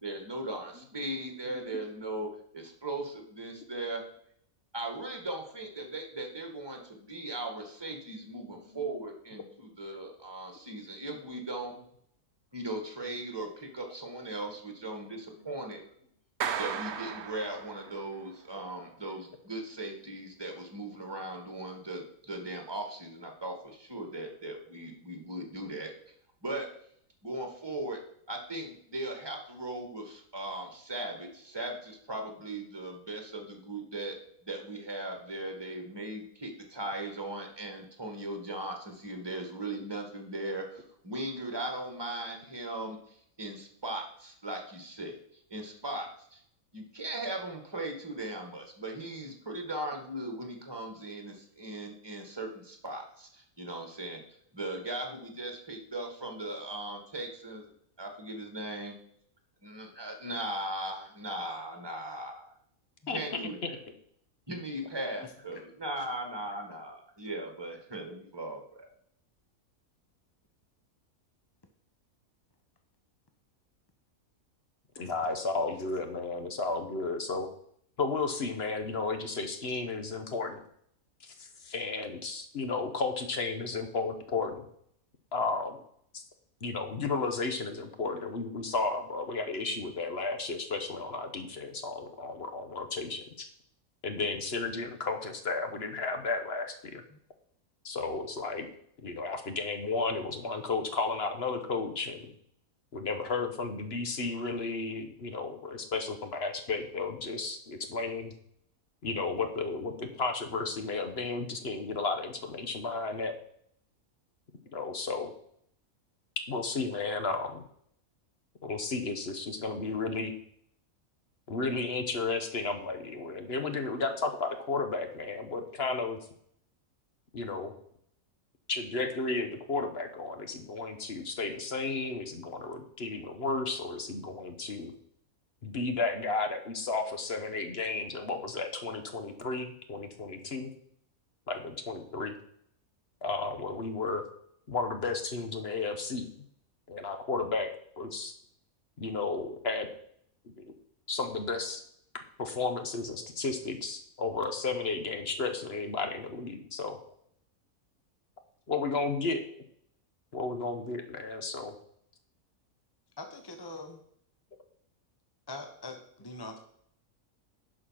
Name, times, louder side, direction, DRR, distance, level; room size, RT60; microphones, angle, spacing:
voice 1, 0.0-4.0 4.7-11.7 12.5-15.8 16.6-25.9 26.4-26.7 27.2-28.0 28.3-34.2 34.4-45.2 45.5-46.4 46.7-54.2 54.5-57.7 58.0-58.9 59.6-62.5 63.1-63.8 64.5-68.9, right 1 dB, 15° right, 3 dB, 1.8 m, -38 dB
Clapping, 16.4-18.1, right 7 dB, 60° right, 0.9 m, -35 dB
voice 2, 75.0-77.5 78.0-80.6 81.2-84.7 85.3-85.8 86.1-86.2 86.6-93.5 94.0-97.0 97.8-98.7 99.0-102.3 102.9-108.3 109.0-113.4 114.7-115.3 116.5-117.6 118.6-120.3 121.5-126.2 127.3-127.7 128.7-134.9 135.6-140.7 141.5-142.3 143.2-144.2 144.7-146.3 146.9-147.7 148.0-148.3 149.0-149.9 150.5-150.7 151.1-151.8 152.1-157.0 158.7-159.4 160.3-161.7, left 3 dB, 50° left, 7 dB, 1.3 m, -33 dB
voice 3, 163.2-164.0 165.5-166.6, left 2 dB, 20° left, 4 dB, 0.8 m, -43 dB
11.0 x 5.1 x 5.7 m, 0.66 s
omnidirectional pair, 1.5 m